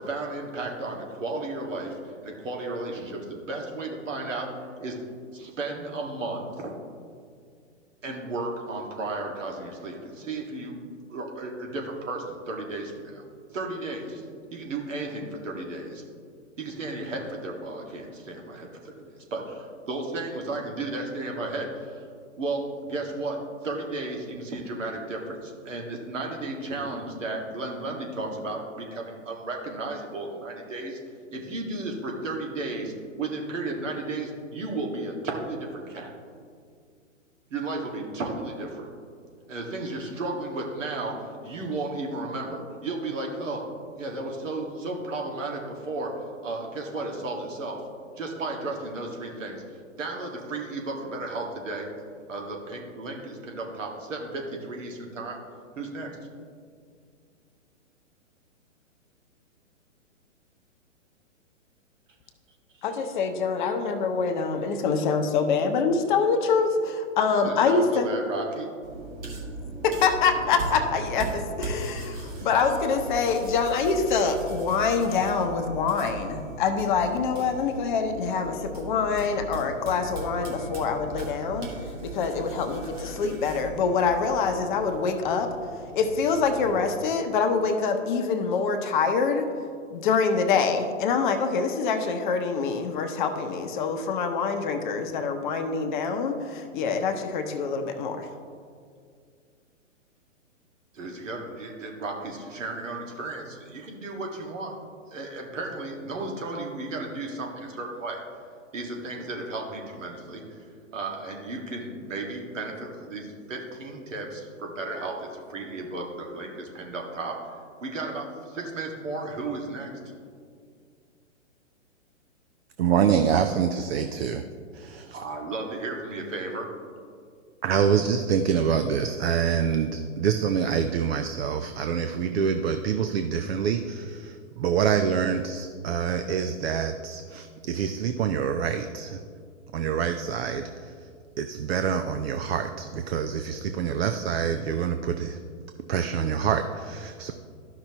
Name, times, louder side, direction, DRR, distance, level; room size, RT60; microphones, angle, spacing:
voice 1, 0.0-5.0 5.3-6.7 8.0-13.2 13.5-14.2 14.5-16.0 16.6-19.1 19.3-22.1 22.4-31.0 31.3-36.1 37.5-38.9 39.5-43.7 44.0-47.8 48.2-49.6 50.0-55.4 55.8-56.2 67.4-68.7 100.9-104.7 105.1-108.2 108.7-110.7 110.9-117.6 117.8-119.9 125.1-126.7, right 2 dB, 70° right, 0 dB, 1.8 m, -34 dB
voice 2, 62.8-68.1 69.8-81.7 82.0-85.6 85.9-89.5 89.9-98.3, left 5 dB, 40° left, 6 dB, 0.8 m, -25 dB
sound 1, 68.8-87.0, right 2 dB, 25° right, 1.5 m, -38 dB
voice 3, 122.8-124.4 124.7-125.2 127.6-139.2 139.7-141.1 141.4-145.4 145.9-147.3, right 7 dB, 55° right, 8 dB, 0.5 m, -26 dB
12.5 x 5.8 x 2.9 m, 2.2 s
hypercardioid pair, 135°, 39 cm